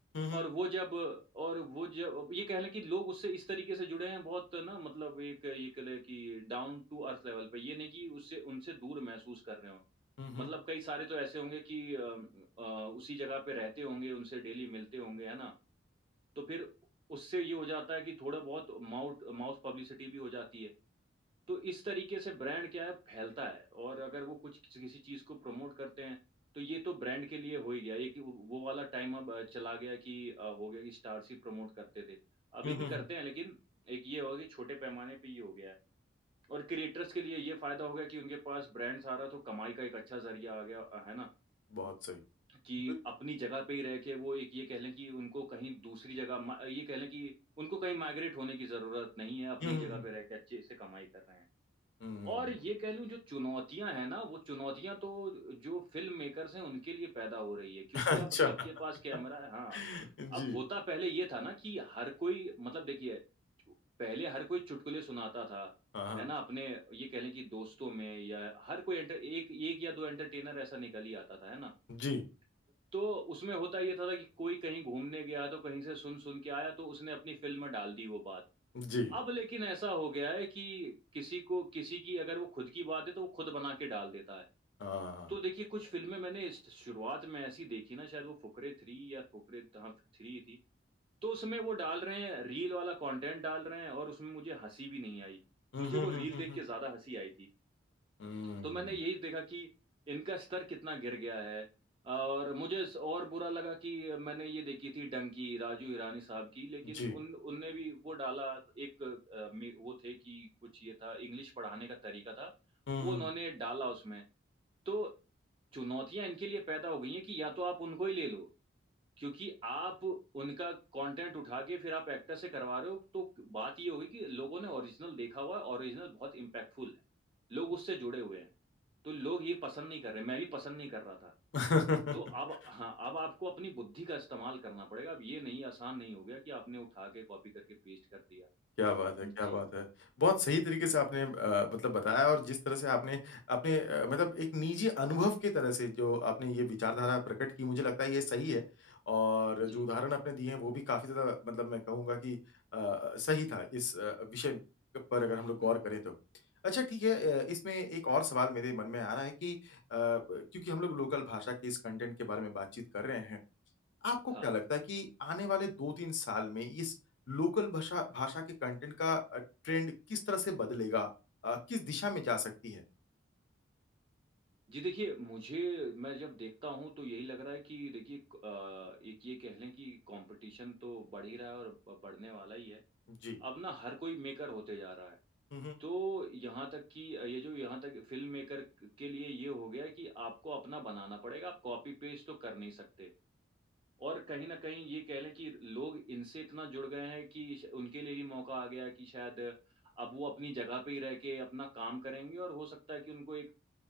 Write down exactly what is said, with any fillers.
हुँ, और हुँ। वो जब और वो जब ये कह लें कि लोग उससे इस तरीके से जुड़े हैं बहुत ना मतलब एक ये कह लें कि डाउन टू अर्थ लेवल पे, ये नहीं कि उससे उनसे दूर महसूस कर रहे हों। हुँ, हुँ। मतलब कई सारे तो ऐसे होंगे कि अ अ, उसी जगह पे रहते होंगे, उनसे डेली मिलते होंगे, है ना? तो फिर उससे ये हो जाता है कि थोड़ा बहुत माउथ माउथ पब्लिसिटी भी हो जाती है। तो इस तरीके से ब्रांड क्या है फैलता है और अगर वो कुछ किसी चीज़ को प्रमोट करते हैं, तो ये तो ब्रांड के लिए हो ही गया। एक वो वो वाला टाइम अब अ, चला गया कि अ, हो गया कि स्टार्स ही प्रमोट करते थे। हुँ, अभी भी हुँ, हुँ। करते हैं लेकिन एक ये होगा कि छोटे पैमाने पे ये हो गया है। और क्रिएटर्स के लिए ये फ़ायदा हो गया कि उनके पास ब्रांड्स आ रहा तो कमाई का एक अच्छा ज़रिया आ गया अ, है ना? बहुत सही। कि बिल अपनी जगह पे ही रह के वो एक ये कह लें कि उनको कहीं दूसरी जगह म ये कह लें कि उनको कहीं माइग्रेट होने की ज़रूरत नहीं है, हुँ, अपनी हुँ, जगह पे हुँ। रह के अच्छे से कमाई कर रहे हैं। हुँ, हुँ, और हुँ। ये कह लूँ जो चुनौतियाँ हैं ना, वो चुनौतियाँ तो जो फ़िल्म मेकर्स हैं उनके लिए पैदा हो रही है क्योंकि अब अच्छा। सबके पास कैमरा है हाँ, अब जी। होता पहले ये था ना कि हर कोई मतलब देखिए, पहले हर कोई चुटकुले सुनाता था, हाँ, है हाँ। ना? अपने ये कह लें कि दोस्तों में या हर कोई एंटर एक एक या दो एंटरटेनर ऐसा निकल ही आता था, है ना? जी। तो उसमें होता ये था कि कोई कहीं घूमने गया तो कहीं से सुन-सुन के आया तो उसने अपनी फ़िल्म में डाल दी वो बात। जी। अब लेकिन ऐसा हो गया है कि किसी को किसी की अगर वो खुद की बात है तो वो खुद बना के डाल देता है। तो हाँ। देखिए कुछ फ़िल्में मैंने इस शुरुआत में ऐसी देखी ना शायद वो फुकरे थ्री या फुकरे हाँ, थ्री थी। तो उसमें वो डाल रहे हैं रील वाला कंटेंट डाल रहे हैं और उसमें मुझे हँसी भी नहीं आई। हुँ, मुझे हुँ, वो हुँ, रील हुँ, देख के हुँ। ज़्यादा हँसी आई थी। तो मैंने हुँ। यही देखा कि इनका स्तर कितना गिर गया है और मुझे स और बुरा लगा कि मैंने ये देखी थी डंकी, राजू हिरानी साहब की, लेकिन जी। उन उनने भी वो डाला एक अ, में वो थे कि कुछ ये था इंग्लिश पढ़ाने का तरीका था, हुँ, वो हुँ। उन्होंने डाला उसमें। तो चुनौतियाँ इनके लिए पैदा हो गई हैं कि या तो आप उनको ही ले लो, क्योंकि आप उनका कंटेंट उठा के फिर आप एक्टर से करवा रहे हो, तो बात ये होगी कि लोगों ने ओरिजिनल देखा हुआ है, ओरिजिनल बहुत इम्पैक्टफुल है। लोग उससे जुड़े हुए हैं। तो लोग ये पसंद नहीं कर रहे, मैं भी पसंद नहीं कर रहा था। तो अब हाँ, अब आपको अपनी बुद्धि का इस्तेमाल करना पड़ेगा। अब ये नहीं आसान नहीं हो गया कि आपने उठा के कॉपी करके पेस्ट कर दिया। क्या बात है, क्या जी। बात है! बहुत सही तरीके से आपने अ, मतलब बताया और जिस तरह से आपने अपने अ, मतलब एक निजी अनुभव की तरह से जो आपने ये विचारधारा प्रकट की, मुझे लगता है ये सही है। और जो जी। उदाहरण आपने दिए हैं, वो भी काफ़ी ज़्यादा मतलब मैं कहूँगा कि अ, सही था इस अ, विषय पर अगर हम लोग गौर करें तो। अच्छा ठीक है अ, इसमें एक और सवाल मेरे मन में आ रहा है कि अ, क्योंकि हम लोग लोकल भाषा के इस कंटेंट के बारे में बातचीत कर रहे हैं। आपको क्या हाँ। लगता है कि आने वाले दो तीन साल में इस लोकल भाषा भाषा के कंटेंट का अ, ट्रेंड किस तरह से बदलेगा? अ, किस दिशा में जा सकती है? जी देखिए, मुझे मैं जब देखता हूँ तो यही लग रहा है कि देखिए अ, एक ये कह लें कि कॉम्पिटिशन तो बढ़ ही रहा है और ब बढ़ने वाला ही है। जी। अब ना हर कोई मेकर होते जा रहा है। हुँ, हुँ। तो यहाँ तक कि अ, ये जो यहाँ तक फ़िल्म मेकर क के लिए ये हो गया है कि आपको अपना बनाना पड़ेगा, आप कॉपी पेस्ट तो कर नहीं सकते। और कहीं न कहीं ये कह लें कि लोग इनसे इतना जुड़ गए हैं कि श उनके लिए भी मौका आ गया है कि शायद अब वो अपनी जगह पे ही रह के अपना काम करेंगे और हो सकता है कि उनको एक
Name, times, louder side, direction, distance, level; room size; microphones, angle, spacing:
voice 1, 0.3-9.8 10.4-15.5 16.4-16.7 17.1-20.7 21.5-26.2 26.5-32.2 32.5-33.6 33.9-35.8 36.5-41.3 42.6-51.4 52.2-58.3 58.8-63.2 64.0-65.7 66.2-71.7 72.9-78.4 79.1-84.4 85.3-89.9 90.2-90.6 91.2-95.4 95.8-97.5 98.6-99.7 100.1-101.7 102.0-110.5 110.7-112.5 113.0-114.2 114.9-115.1 115.7-118.5 119.2-126.9 127.5-128.5 129.0-131.3 132.1-138.5 139.2-139.6 149.7-149.8 157.2-157.3 164.3-164.5 174.7-182.8 183.4-185.2 185.8-188.6 189.0-193.1 194.0-199.5 200.0-203.5, right 2 dB, 25° right, 0.3 m, -41 dB
voice 2, 10.2-10.5 32.6-32.9 41.7-42.2 42.9-43.0 49.6-50.0 52.0-52.4 57.9-58.5 59.7-60.6 65.9-66.2 71.9-72.2 78.7-79.1 84.8-85.3 95.7-96.4 98.2-98.9 106.9-107.1 112.9-113.2 131.5-132.2 138.8-139.9 140.2-152.4 152.7-154.6 155.1-156.1 156.6-163.4 164.0-166.9 167.3-171.1 171.4-172.8 183.2-183.4 185.5-185.8, left 4 dB, 75° left, 0.5 m, -34 dB
2.5 x 2.5 x 2.5 m
head